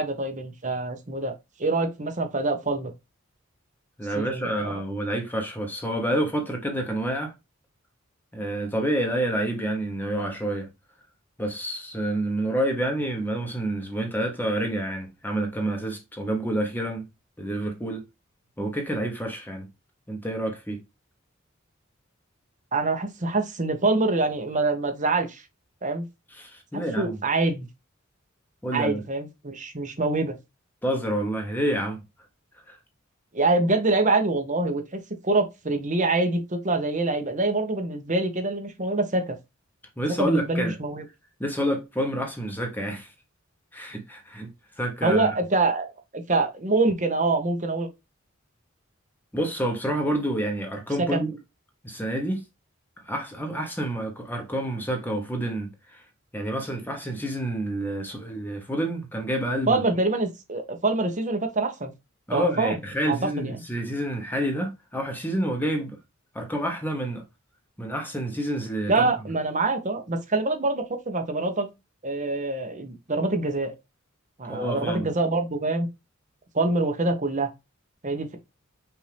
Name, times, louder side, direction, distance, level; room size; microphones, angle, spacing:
voice 1, 0.0-1.3 1.6-2.9 4.1-4.7 22.7-25.4 25.8-26.0 26.7-27.7 28.7-30.3 33.3-39.4 40.2-41.0 45.0-47.9 51.0-51.2 59.7-61.9 62.3-62.8 63.1-63.2 63.4-63.6 68.9-71.7 72.0-73.7 74.4-75.9 76.5-77.5 78.0-78.4, right 2 dB, 35° right, 1.0 m, -25 dB
voice 2, 4.0-7.3 8.3-10.7 11.4-17.0 17.4-18.0 18.6-19.7 20.1-20.8 26.3-27.2 28.6-29.0 30.8-32.0 32.7-32.8 40.0-40.8 41.4-43.1 43.7-44.5 44.8-45.3 49.3-51.3 51.8-52.4 53.0-56.0 56.3-59.8 62.3-66.0 66.3-67.2 67.8-68.9 74.5-75.1, right 1 dB, 10° left, 1.0 m, -28 dB
5.8 x 2.7 x 3.4 m
head